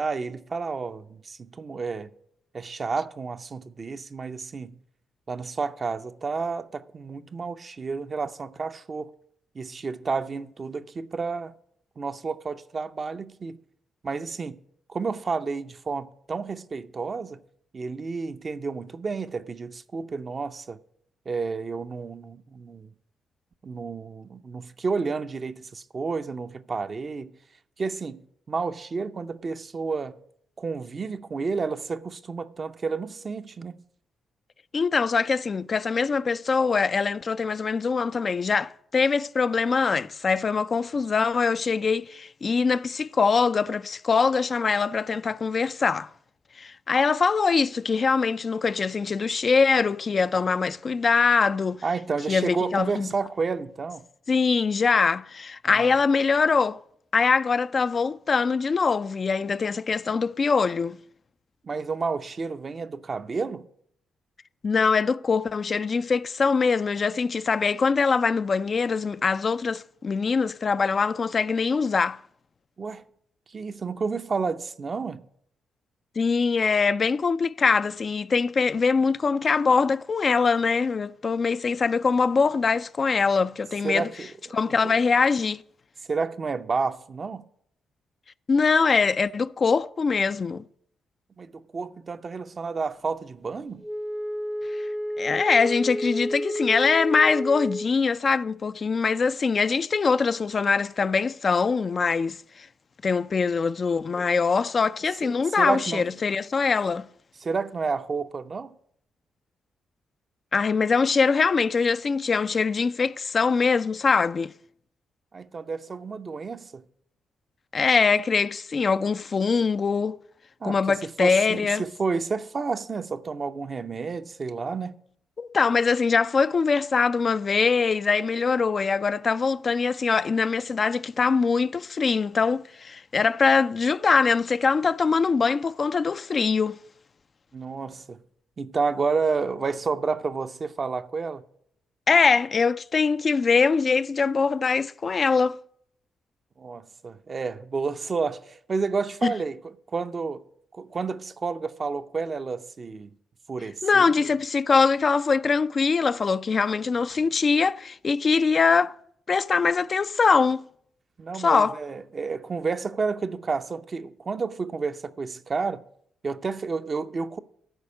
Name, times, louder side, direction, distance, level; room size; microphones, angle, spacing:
voice 1, 0.0-2.1 2.5-4.8 5.3-9.1 9.5-11.5 12.0-13.6 14.0-14.6 14.9-17.4 17.7-20.8 21.3-22.9 23.6-27.3 27.8-30.2 30.6-33.8 51.8-54.0 55.7-56.0 61.6-63.7 72.8-73.0 73.5-75.3 83.8-84.6 84.8-85.0 86.1-87.4 91.4-93.8 104.2-104.3 105.2-106.1 107.4-108.8 115.3-116.9 120.6-125.0 137.5-138.2 138.6-141.4 146.6-150.4 150.7-153.1 153.5-154.1 161.2-165.8 166.2-167.4, right 4 dB, 45° right, 0.6 m, -30 dB
voice 2, 34.7-46.1 46.6-51.8 52.3-53.1 54.3-56.8 57.1-61.0 64.6-72.2 76.2-84.1 84.5-85.6 88.5-90.6 94.7-94.9 95.2-102.7 103.0-107.1 110.5-114.5 117.7-120.2 120.6-121.8 125.4-136.8 142.1-145.6 149.2-149.3 153.8-158.9 159.3-160.7 161.4-161.8, left 5 dB, 45° left, 0.3 m, -23 dB
Wind instrument woodwind instrument, 93.8-98.0, equal, ahead, 0.6 m, -31 dB
12.5 x 4.8 x 6.3 m
hypercardioid pair, 45°, 0 cm